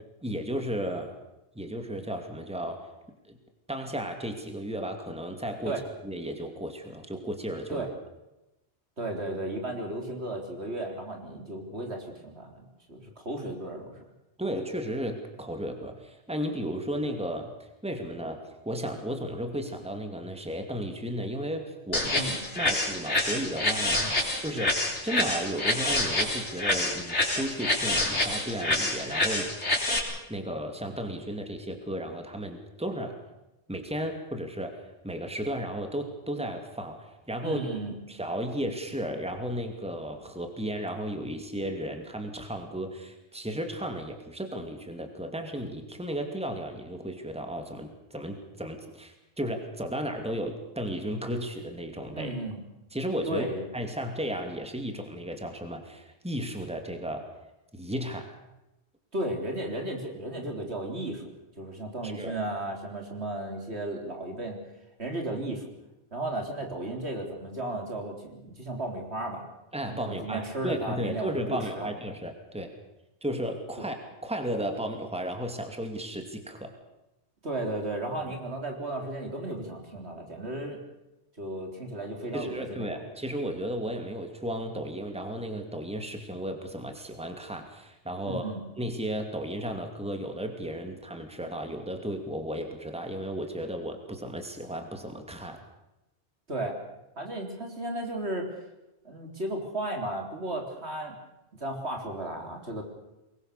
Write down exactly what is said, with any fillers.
也就是也就是叫什么叫当下这几个月吧，可能再过几个月也就过去了，就过劲儿了，就。对对对对，一般就流行个几个月，然后你就不会再去听它了，是是口水歌都是。对，确实是口水歌。哎，你比如说那个，为什么呢？我想，我总是会想到那个那谁邓丽君的，因为我是卖出嘛，所以的话呢，就是真的有的时候你会是觉得你出去去哪家店里，然后那个像邓丽君的这些歌，然后他们都是每天或者是每个时段，然后都都在放。然后一条夜市，然后那个河边，然后有一些人他们唱歌，其实唱的也不是邓丽君的歌，但是你听那个调调，你就会觉得哦，怎么怎么怎么，就是走到哪儿都有邓丽君歌曲的那种味。其实我觉得，哎，像这样也是一种那个叫什么艺术的这个遗产。对，人家人家这人家这个叫艺术，就是像邓丽君啊，什么什么一些老一辈，人家这叫艺术。然后呢，现在抖音这个怎么叫呢？叫就就像爆米花吧，哎，爆米花，对对，就是爆米花，就是对，就是快快乐的爆米花，然后享受一时即可。对对对，然后你可能再过段时间，你根本就不想听它了，简直就听起来就非常恶心。对，其实我觉得我也没有装抖音，然后那个抖音视频我也不怎么喜欢看，然后那些抖音上的歌，有的别人他们知道，有的对我我也不知道，因为我觉得我不怎么喜欢，不怎么看。对，反正他现在就是，嗯，节奏快嘛。不过他，咱话说回来啊，这个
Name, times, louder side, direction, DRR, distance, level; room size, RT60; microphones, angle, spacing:
voice 1, 0.2-1.1 1.5-2.9 3.2-3.4 3.7-7.9 14.4-17.5 17.8-22.2 22.6-29.5 29.9-30.0 30.3-33.2 33.7-37.0 37.3-37.6 38.1-52.3 52.9-53.4 53.7-57.3 57.7-58.3 62.0-62.4 69.7-72.7 73.2-76.7 82.3-95.6, equal, 5° right, 5 dB, 2.6 m, -34 dB
voice 2, 9.0-14.0 22.0-22.4 24.0-24.1 37.4-37.9 52.1-52.6 53.3-53.6 59.1-64.6 65.0-65.6 66.1-69.4 69.9-71.9 73.8-73.9 77.4-80.8 81.4-83.0 88.2-88.6 96.5-96.8 97.2-98.5 99.0-101.2 101.6-102.8, right 1 dB, 70° right, 2 dB, 3.9 m, -34 dB
sound 1, 21.9-30.0, left 1 dB, 80° left, 4.1 m, -27 dB
25.0 x 21.0 x 6.8 m, 0.95 s
omnidirectional pair, 1.2 m